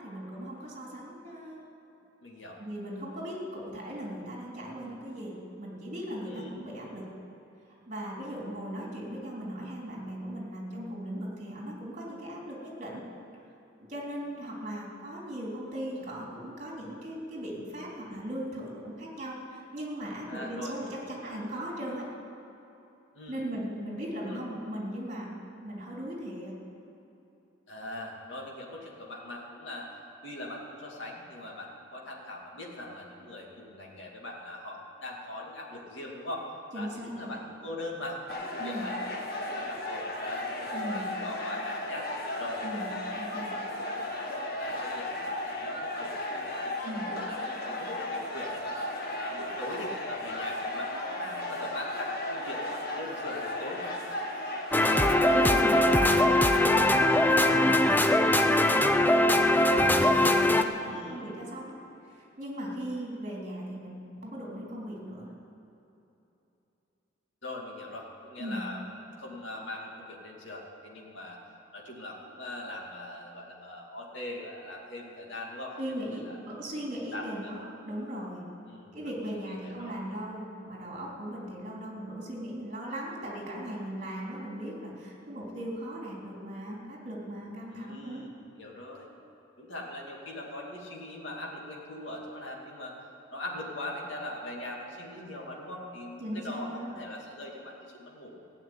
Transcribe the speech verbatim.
thì mình cũng không có so sánh, ơ, Mình hiểu. vì mình không có biết cụ thể là người ta đang trải qua những cái gì, mình chỉ biết là người ta cũng Ừm. bị áp lực. Và ví dụ ngồi nói chuyện với nhau, mình hỏi han bạn bè của mình làm trong cùng lĩnh vực thì họ nó cũng có những cái áp lực nhất định. Cho nên hoặc là có nhiều công ty họ cũng có những cái cái biện pháp hoặc là lương thưởng cũng khác nhau, nhưng mà áp lực À, doanh số rồi. thì chắc chắn ai cũng có hết trơn á. Nên Ừm. mình mình biết là mình Ừm. không một mình nhưng mà mình hơi đuối thiệt. À, rồi mình hiểu câu chuyện của bạn mà, cũng là tuy là bạn không so sánh nhưng mà bạn cũng có tham khảo và biết rằng là những người cùng ngành nghề với bạn là họ đang có những áp lực riêng, đúng không? Và Chính xác cũng là bạn rồi. không cô đơn mà, cái việc này thì bạn sẽ là một người là Ừm. có hoàn cảnh nha. Rồi, Ừm, ô kê. à, cho nên là những câu chuyện của bạn ấy, Ừm. tức là mình có một cái việc là buổi tối đi là về nhà của bạn, hoặc là bạn đặt công việc lên giường buổi tối nha. Công việc Ừm. cho xong. Nhưng mà khi về nhà thì mình không có đụng đến công việc nữa. Rồi, mình hiểu rồi. Có nghĩa là Ừm. không, a, mang công việc lên giường, thế nhưng mà nói chung là cũng, a, làm, à, gọi là, ờ, o tê, gọi là, làm thêm thời gian, đúng không? Suy Để có thể nghĩ, là vẫn suy nghĩ đạt về được nó, đúng rồi. ừm, Cái việc vẫn về suy nhà nghĩ thì về không nó. làm đâu, mà đầu óc của mình thì lâu lâu mình vẫn suy nghĩ, mình lo lắng, tại vì cả ngày mình làm á, mình biết là cái mục tiêu khó đạt được mà, áp lực mà, căng thẳng nữa. Ừm, hiểu rồi. Đúng thật là nhiều khi là có những cái suy nghĩ mà áp lực doanh thu ở chỗ làm, nhưng mà nó áp lực quá thành ra là về nhà vẫn suy nghĩ nhiều mà, đúng không? Thì Chính cái xác đó nó đó. có thể là sẽ gây cho bạn cái sự mất ngủ.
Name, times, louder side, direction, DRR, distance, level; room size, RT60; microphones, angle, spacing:
voice 1, 0.0-1.7 2.6-7.0 7.9-13.0 13.8-22.1 23.3-26.5 36.7-37.4 38.6-38.9 40.7-41.1 42.6-42.9 43.2-43.5 46.8-47.1 54.9-61.8 62.1-65.3 68.4-68.7 75.8-78.4 78.9-88.3 96.2-96.9, equal, 40° right, -3 dB, 3.4 m, -38 dB
voice 2, 2.2-2.6 6.3-6.6 20.3-20.8 23.1-23.4 24.2-24.4 27.7-29.9 30.2-36.5 36.7-43.0 43.3-44.0 44.6-47.4 47.7-48.6 49.2-53.9 57.2-57.7 60.8-61.3 67.4-71.4 71.7-75.7 76.1-76.4 77.1-77.5 78.6-79.0 79.3-80.0 87.7-88.3 88.6-89.1 89.6-93.0 93.3-98.4, left 1 dB, 70° left, -2 dB, 2.5 m, -41 dB
sound 1, 38.3-57.6, left 1 dB, 55° left, 1.6 m, -35 dB
sound 2, 54.7-60.6, left 1 dB, 10° left, 0.5 m, -22 dB
15.5 x 7.2 x 9.6 m, 2.9 s
head